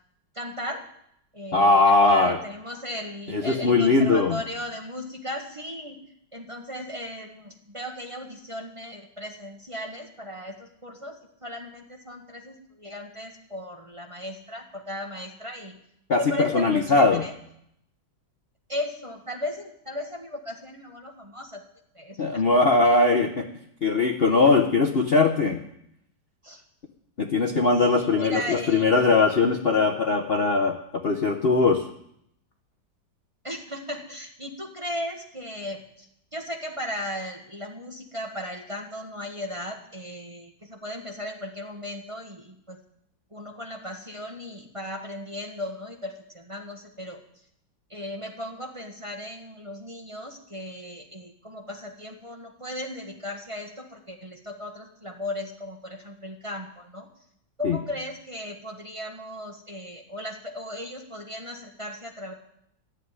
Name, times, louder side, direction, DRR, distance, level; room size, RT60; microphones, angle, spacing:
voice 1, 0.3-0.8 1.3-6.0 6.3-15.8 16.2-17.3 18.7-21.6 21.9-22.4 26.4-26.6 27.6-29.0 33.4-36.1 36.3-42.8 43.3-47.2 47.9-57.1 57.6-62.3, left 1 dB, 20° right, 1 dB, 1.3 m, -36 dB
voice 2, 1.5-2.4 3.3-4.4 16.1-17.2 22.2-23.5 23.8-25.6 27.2-31.8 57.6-57.8, left 3 dB, 40° left, 4 dB, 0.9 m, -20 dB
14.0 x 7.7 x 9.7 m, 0.73 s
omnidirectional pair, 2.0 m